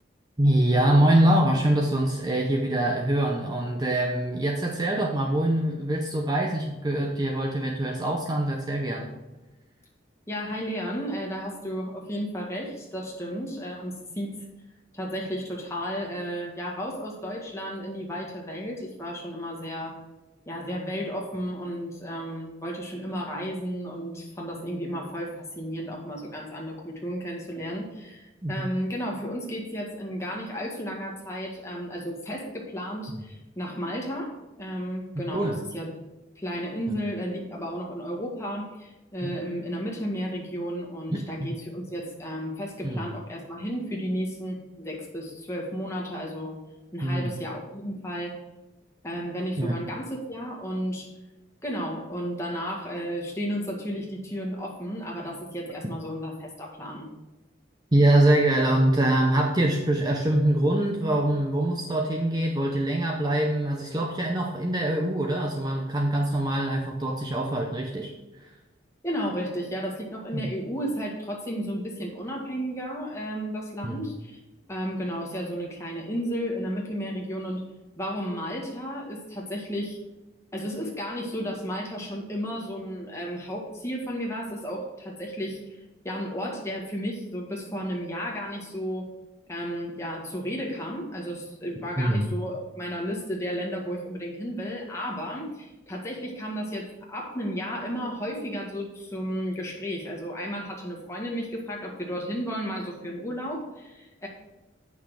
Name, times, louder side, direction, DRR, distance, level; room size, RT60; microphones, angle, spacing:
voice 1, 0.4-9.1 28.4-28.7 33.1-33.2 35.3-35.6 39.2-39.3 41.1-41.5 42.8-43.0 47.0-47.3 49.6-49.8 57.9-68.1 68.4-68.5 70.3-70.5 73.8-74.0 92.0-92.3, right 1 dB, 20° right, 1 dB, 0.7 m, -24 dB
voice 2, 10.3-14.5 14.9-20.0 20.5-35.9 36.4-46.6 46.9-48.4 49.0-51.1 51.6-57.1 69.0-74.4 74.7-77.6 78.0-80.1 80.5-89.1 89.5-104.3, equal, 15° left, -2 dB, 1.8 m, -33 dB
8.6 x 5.9 x 4.9 m, 1.1 s
head